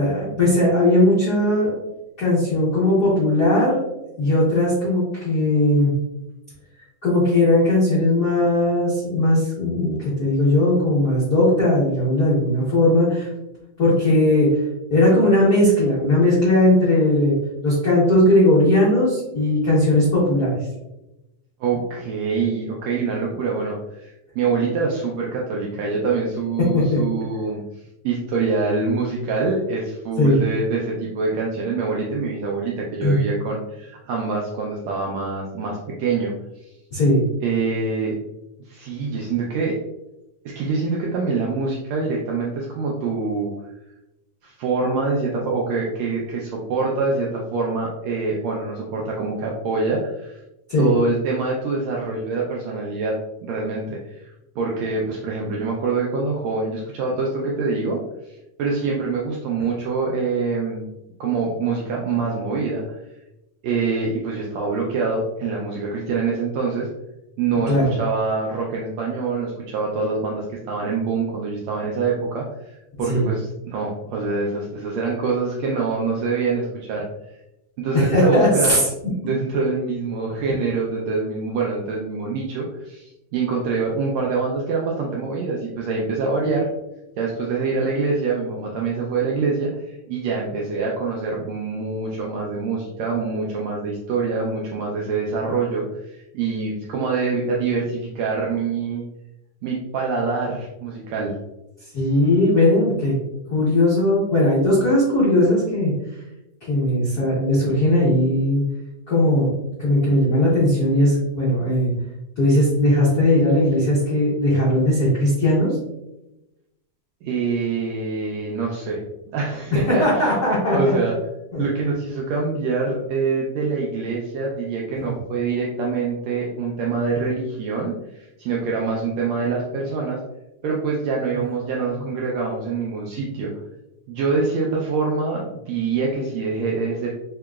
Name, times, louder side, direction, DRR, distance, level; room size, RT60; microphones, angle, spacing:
voice 1, 0.0-1.7 2.2-3.8 4.2-5.9 7.0-13.3 13.8-14.5 14.9-17.3 17.6-20.6 26.7-27.0 30.2-30.4 33.0-33.2 36.9-37.2 50.7-50.9 67.7-67.9 73.1-73.3 77.9-78.8 101.9-103.1 103.5-105.9 106.7-108.6 109.1-109.5 109.8-111.9 112.4-115.8 120.0-121.0 121.5-121.6 125.0-125.1 131.9-132.0, left 1 dB, 65° left, -9 dB, 0.9 m, -18 dB
voice 2, 21.6-36.7 37.4-38.1 38.6-39.8 40.4-43.5 44.4-50.4 50.8-53.2 53.4-60.9 61.2-63.0 63.6-66.9 67.4-77.0 77.8-78.8 79.1-86.7 87.2-99.0 99.6-101.3 117.2-119.0 119.3-120.3 120.7-121.2 121.6-130.2 130.6-133.5 134.1-137.1, right 4 dB, 80° right, -2 dB, 1.5 m, -25 dB
4.7 x 2.9 x 2.3 m, 0.93 s
omnidirectional pair, 3.6 m